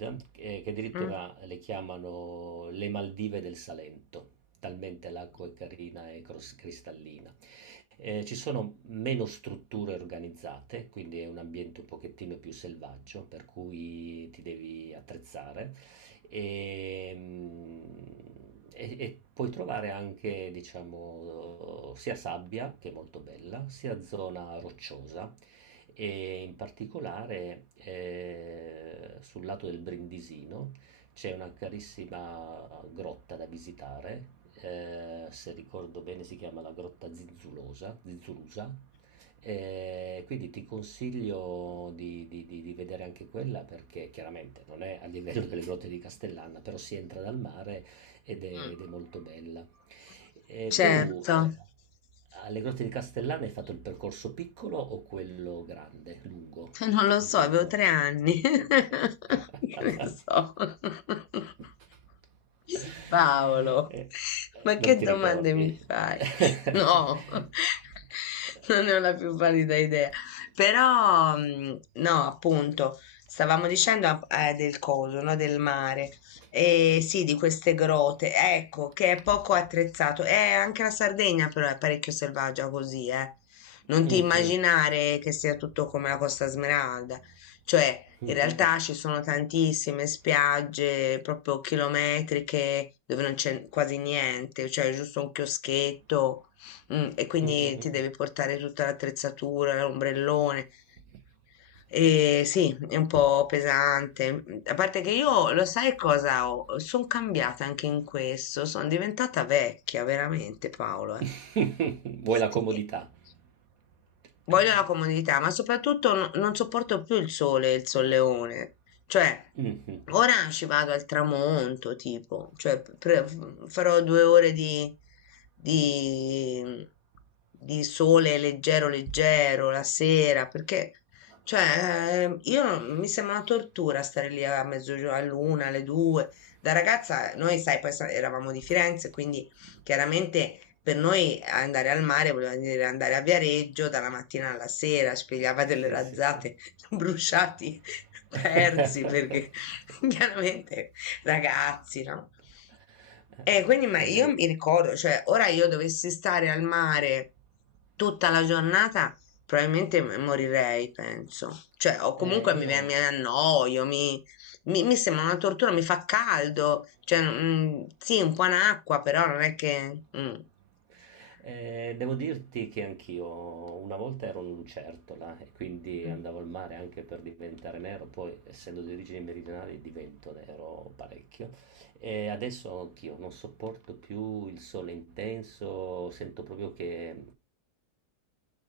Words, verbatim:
eh, che addirittura mm. le chiamano le Maldive del Salento, talmente l'acqua è carina e cros- cristallina. Eh, ci sono meno strutture organizzate, quindi è un ambiente un pochettino più selvaggio, per cui ti devi attrezzare e, e- e puoi trovare anche, diciamo, sia sabbia, che è molto bella, sia zona rocciosa e in particolare eh, sul lato del Brindisino c'è una carissima grotta da visitare, eh, se ricordo bene si chiama la grotta Zinzulosa, Zinzulusa, eh, quindi ti consiglio di, di- di- di vedere anche quella perché chiaramente non è a livello delle grotte di Castellana, però si entra dal mare ed è, Mm. ed è molto bella. E tu Certo. eh, alle grotte di Castellana hai fatto il percorso piccolo o quello grande, lungo, Non lo so, avevo tre diciamo? anni. Che ne so. Paolo, Eh, ma Non che ti domande mi ricordi? fai? No, non ne ho la più pallida idea. Però, mm, no, appunto, stavamo dicendo eh, del coso, no, del mare. E sì, di queste grotte, ecco, che è poco attrezzato. E anche la Sardegna però è parecchio selvaggia così, eh. Non ti Mm, mm, immaginare che sia tutto come la Costa Smeralda. Cioè, in mm, realtà ci sono tantissime spiagge proprio chilometriche dove non c'è quasi niente, cioè giusto un chioschetto, mm, e mm, quindi ti mm, devi portare tutta l'attrezzatura, l'ombrellone. E sì, è un po' pesante. A parte che io, lo sai cosa ho? Sono cambiata anche in questo, sono diventata vecchia, veramente, Paolo, eh. mm. Vuoi la comodità? Voglio la comodità, ma soprattutto no- non sopporto più il sole, il solleone. Cioè, Mhm. ora ci vado al tramonto, tipo, cioè pre- farò due ore di, di, di sole leggero, leggero la sera, perché, cioè, eh, io non- mi sembra una tortura stare lì a mezzogiorno, all'una, alle due. Da ragazza, noi, sai, poi sa- eravamo di Firenze, quindi chiaramente per noi andare al mare voleva dire andare a Viareggio dalla mattina alla sera, spiegava delle Sì, sì, sì. razzate, bruciati, persi, perché chiaramente ragazzi, no? E quindi ma io Eh, mi ricordo, cioè ora io dovessi stare al mare tutta la giornata, probabilmente m- morirei, penso. Cioè, o eh, comunque mi, ve- mi io... annoio, mi, mi, mi sembra una tortura, mi fa caldo, cioè, mm, sì, un po' in acqua, però non è che... mm. Eh, devo dirti che anch'io una volta ero un lucertola e quindi Mm. andavo al mare anche per diventare nero, poi essendo di origini meridionali divento nero parecchio e adesso anch'io non sopporto più il sole intenso, sento proprio che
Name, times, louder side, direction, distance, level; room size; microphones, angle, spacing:
voice 1, 0.0-4.2 4.6-18.2 18.7-25.3 26.0-30.7 31.2-34.2 34.6-38.8 39.4-49.6 49.9-51.5 52.3-56.7 57.3-57.7 59.3-60.1 62.7-64.1 64.5-65.8 66.1-67.5 84.0-84.5 88.2-88.7 97.4-98.0 103.1-103.2 111.2-113.1 114.5-114.8 119.6-120.0 145.9-146.4 148.3-149.5 153.0-153.5 154.0-154.3 162.2-163.0 171.1-187.3, right 7 dB, 60° right, 1.1 m, -37 dB
voice 2, 50.7-51.5 56.7-61.7 62.7-62.8 63.1-66.2 66.7-83.3 83.6-100.6 101.9-111.2 114.5-118.7 119.1-119.4 120.1-124.9 125.6-126.9 127.6-130.9 131.5-136.3 136.6-140.6 140.9-148.0 148.3-148.7 149.1-152.3 153.5-157.2 158.0-159.1 159.5-170.4 176.0-176.2, left 11 dB, 80° left, 1.3 m, -26 dB
6.9 x 3.7 x 4.9 m
omnidirectional pair, 1.9 m